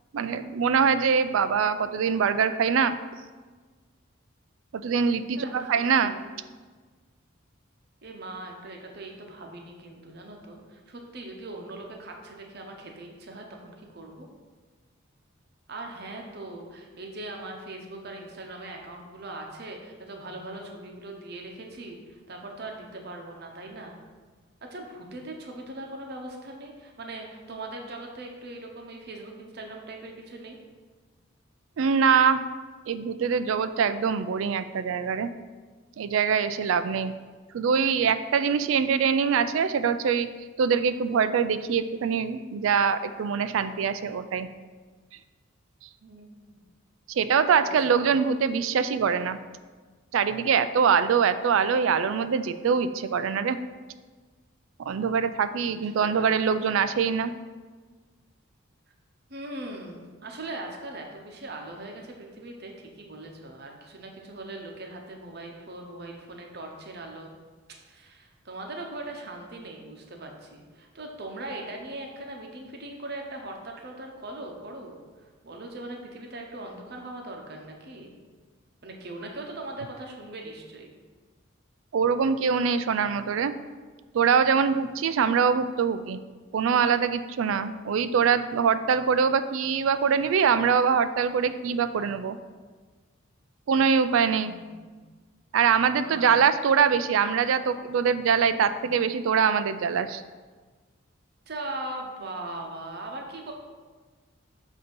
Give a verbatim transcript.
মানে মনে হয় যে বাবা কতদিন বার্গার খাই না, কতদিন লিট্টি চোখা খাই না। এ মা, এটা এটা তো এই তো ভাবিনি কিন্তু, জানো তো। সত্যি যদি অন্য লোকে খাচ্ছে দেখে আমার খেতে ইচ্ছে হয় তখন কি করব। আর হ্যাঁ তো, এই যে আমার ফেসবুক আর ইনস্টাগ্রামে অ্যাকাউন্টগুলো আছে, এত ভালো ভালো ছবিগুলো দিয়ে রেখেছি, তারপর তো আর দিতে পারবো না, তাই না? আচ্ছা, ভূতেদের ছবি তোলার কোনো ব্যবস্থা নেই? মানে তোমাদের জগতে একটু এরকম এই ফেসবুক ইনস্টাগ্রাম টাইপের কিছু নেই? উম, না, এই ভূতেদের জগৎটা একদম বোরিং একটা জায়গা রে। এই জায়গায় এসে লাভ নেই। শুধু ওই একটা জিনিসই এন্টারটেইনিং আছে, সেটা হচ্ছে ওই তোদেরকে একটু ভয় টয় দেখিয়ে একটুখানি যা একটু মনে শান্তি আসে ওটাই। সেটাও তো আজকাল আচ্ছা। লোকজন ভূতে বিশ্বাসই করে না। চারিদিকে এত আলো এত আলো, এই আলোর মধ্যে যেতেও ইচ্ছে করে না রে। অন্ধকারে থাকি কিন্তু অন্ধকারের লোকজন আসেই না। হুম। আসলে আজকাল এত বেশি আলো হয়ে গেছে পৃথিবীতে, ঠিকই বলেছো। আর কিছু না কিছু হলে লোকের হাতে মোবাইল ফোন, মোবাইল ফোনে টর্চের আলো। তোমাদেরও খুব একটা শান্তি নেই, বুঝতে পারছি। তো তোমরা এটা নিয়ে একখানা মিটিং ফিটিং করে একটা হরতাল টরতাল করো করো। বলো যে মানে পৃথিবীতে একটু অন্ধকার পাওয়া দরকার নাকি। মানে কেউ না কেউ তো তোমাদের কথা শুনবে নিশ্চয়ই। ওরকম কেউ নেই শোনার মতো রে। তোরাও যেমন ভুগছিস আমরাও ভুক্তভোগী। কোনো আলাদা কিচ্ছু না। ওই তোরা হরতাল করেও বা কি বা করে নিবি, আমরাও বা হরতাল করে কি বা করে নেবো। কোনোই উপায় নেই। আর আমাদের তো জ্বালাস তোরা বেশি, আমরা যা তো- তোদের জ্বালাই তার থেকে বেশি তোরা আমাদের জ্বালাস। যা বাবা, আবার কি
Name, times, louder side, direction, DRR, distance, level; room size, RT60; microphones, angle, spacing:
voice 1, 0.1-3.0 4.7-6.1 31.8-32.4 32.9-35.3 36.0-37.1 37.5-40.3 40.6-44.5 47.2-49.4 50.1-53.6 54.8-57.3 81.9-83.5 84.1-86.2 86.5-92.4 93.7-94.5 95.5-100.2, right 6 dB, 70° right, 12 dB, 0.3 m, -23 dB
voice 2, 5.4-6.2 8.0-14.3 15.7-24.0 24.6-30.6 46.0-46.6 47.5-48.1 55.6-56.3 56.7-56.8 59.3-67.3 67.8-75.0 75.4-78.1 78.8-80.9 94.3-95.0 95.9-96.4 101.5-103.5, right 2 dB, 50° right, 1 dB, 0.8 m, -40 dB
7.7 x 2.7 x 5.3 m, 1.4 s
head